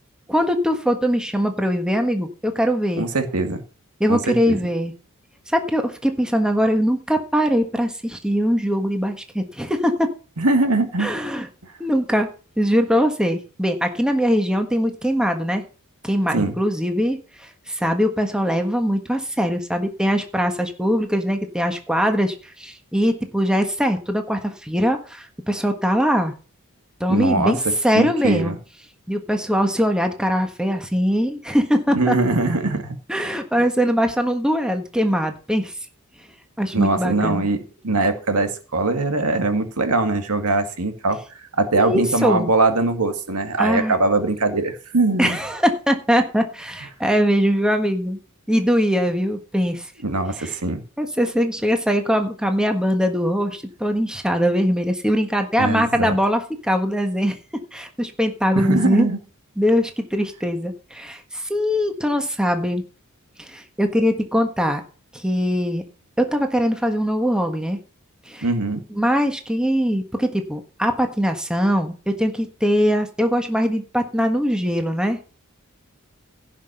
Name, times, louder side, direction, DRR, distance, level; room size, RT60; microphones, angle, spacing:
voice 1, 0.3-3.1 4.0-4.9 5.5-10.1 11.0-11.5 11.8-12.3 12.6-15.6 16.0-26.3 27.0-27.6 27.8-28.5 29.1-32.1 33.1-35.7 36.6-37.5 41.7-42.5 43.6-44.0 45.2-48.2 48.5-49.9 50.4-50.6 51.0-59.1 59.6-62.8 63.4-64.8 65.1-65.8 66.2-67.8 68.3-68.4 68.9-75.2, equal, 5° right, 5 dB, 1.5 m, -21 dB
voice 2, 3.0-3.6 4.1-4.6 10.4-11.2 16.3-16.6 27.1-28.6 31.9-33.0 36.7-41.2 41.5-45.4 50.0-50.8 55.6-56.2 58.6-59.2 68.4-68.8, right 2 dB, 80° right, 7 dB, 2.1 m, -22 dB
16.0 x 6.0 x 5.6 m, 0.37 s
head